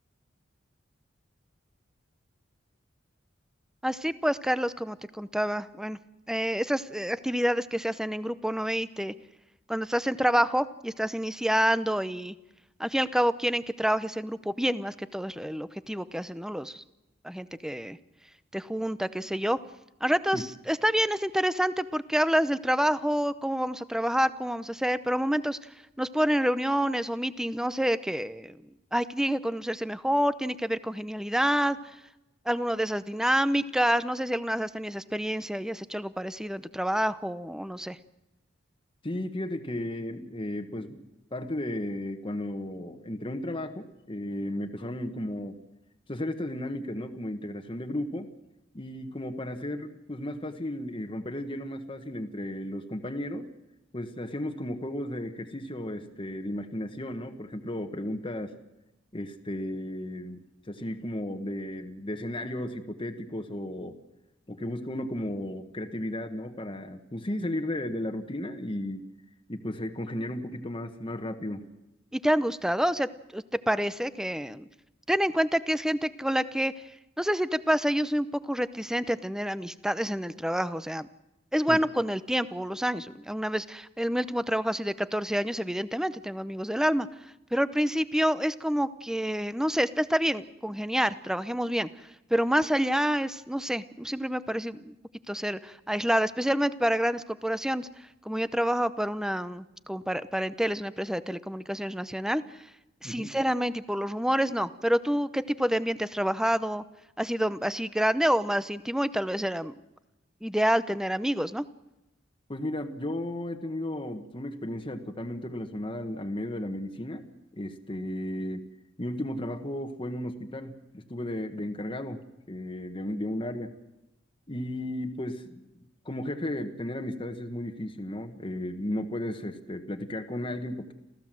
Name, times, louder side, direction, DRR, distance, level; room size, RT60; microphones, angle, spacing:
voice 1, 3.8-6.0 6.3-9.1 9.7-12.3 12.8-16.8 17.2-18.0 18.5-19.6 20.0-25.6 26.0-28.6 28.9-31.8 32.5-38.0 72.1-74.7 75.1-76.7 77.2-81.1 81.5-87.1 87.5-91.9 92.3-95.0 95.3-97.9 98.2-102.4 103.0-106.8 107.2-109.7 110.4-111.6, equal, 5° right, 14 dB, 0.7 m, -28 dB
voice 2, 39.0-41.0 41.3-45.6 46.1-48.3 48.7-53.5 53.9-58.5 59.1-64.0 64.5-69.0 69.5-71.7 81.7-81.8 103.0-103.3 112.5-117.3 117.5-118.6 119.0-123.8 124.5-125.6 126.0-130.9, left 1 dB, 25° left, 5 dB, 1.3 m, -34 dB
28.0 x 15.0 x 7.6 m, 0.97 s
head